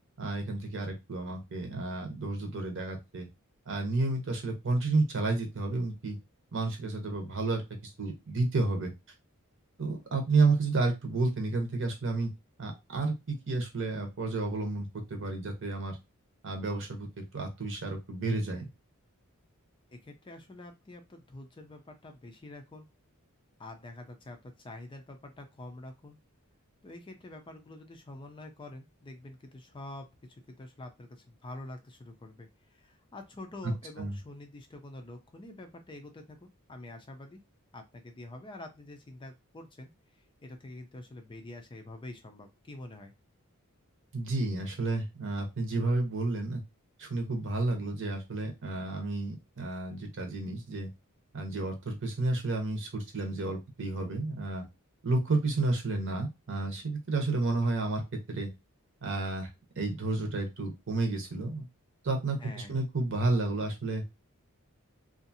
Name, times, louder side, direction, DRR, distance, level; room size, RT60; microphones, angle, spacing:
voice 1, 0.2-3.3 3.7-6.2 6.5-8.9 9.8-12.3 12.6-16.0 16.4-17.1 17.3-18.7 33.6-33.7 34.0-34.2 44.1-46.6 47.0-50.9 51.3-54.6 55.0-58.0 58.3-58.5 59.0-59.5 59.8-61.7 62.0-64.0, right 3 dB, 60° right, 4 dB, 0.8 m, -31 dB
voice 2, 19.9-22.9 23.6-26.2 26.8-37.4 37.7-43.1 62.4-62.7, left 2 dB, 20° left, 5 dB, 0.4 m, -47 dB
2.6 x 2.4 x 2.6 m, 0.23 s
head